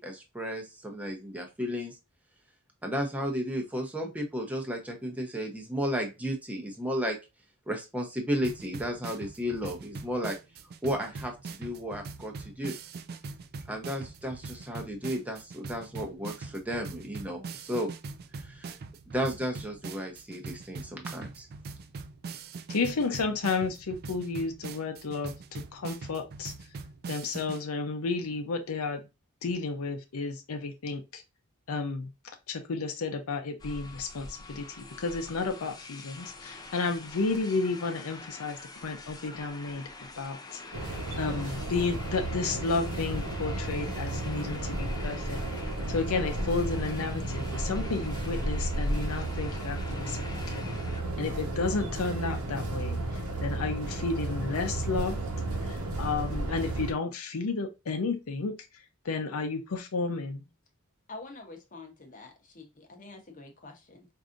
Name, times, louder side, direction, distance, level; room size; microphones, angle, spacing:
voice 1, 0.0-2.0 2.8-7.2 7.7-10.4 10.8-12.7 13.7-17.9 18.4-18.8 19.1-21.5, equal, 5° right, 0.8 m, -33 dB
sound 1, 8.4-27.6, right 4 dB, 45° right, 0.3 m, -42 dB
voice 2, 22.7-26.5 27.1-29.0 29.4-31.2 31.7-39.9 40.2-40.6 41.2-45.4 45.9-50.2 50.5-50.6 51.2-55.3 55.6-58.5 59.0-60.5, left 4 dB, 75° left, 0.6 m, -32 dB
sound 2, 33.6-51.0, left 3 dB, 20° left, 0.5 m, -45 dB
sound 3, 40.7-56.9, right 1 dB, 90° right, 1.0 m, -33 dB
voice 3, 61.1-64.1, left 3 dB, 35° left, 0.9 m, -47 dB
4.7 x 2.6 x 2.5 m
head